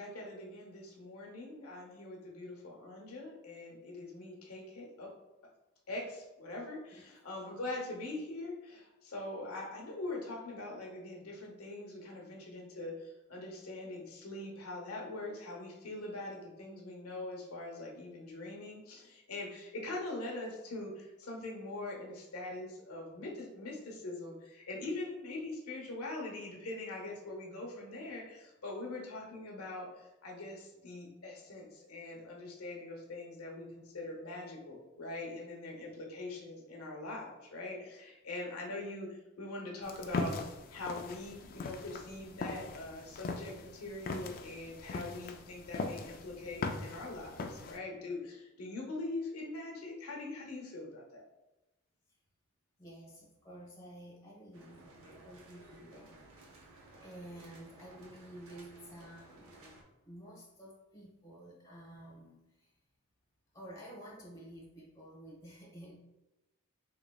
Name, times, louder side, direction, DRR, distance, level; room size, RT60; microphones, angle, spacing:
voice 1, 0.0-5.1 5.9-40.4 40.7-51.2, left 2 dB, 85° left, -1 dB, 0.8 m, -43 dB
sound 1, 39.8-47.8, left 3 dB, 40° left, 0.3 m, -40 dB
voice 2, 52.8-55.0 55.2-56.7 57.0-59.6 60.0-62.7 63.5-66.0, right 1 dB, 15° left, -4 dB, 1.1 m, -51 dB
sound 2, 54.5-59.8, right 2 dB, 65° right, 0.8 m, -56 dB
3.7 x 3.1 x 2.2 m, 0.99 s
head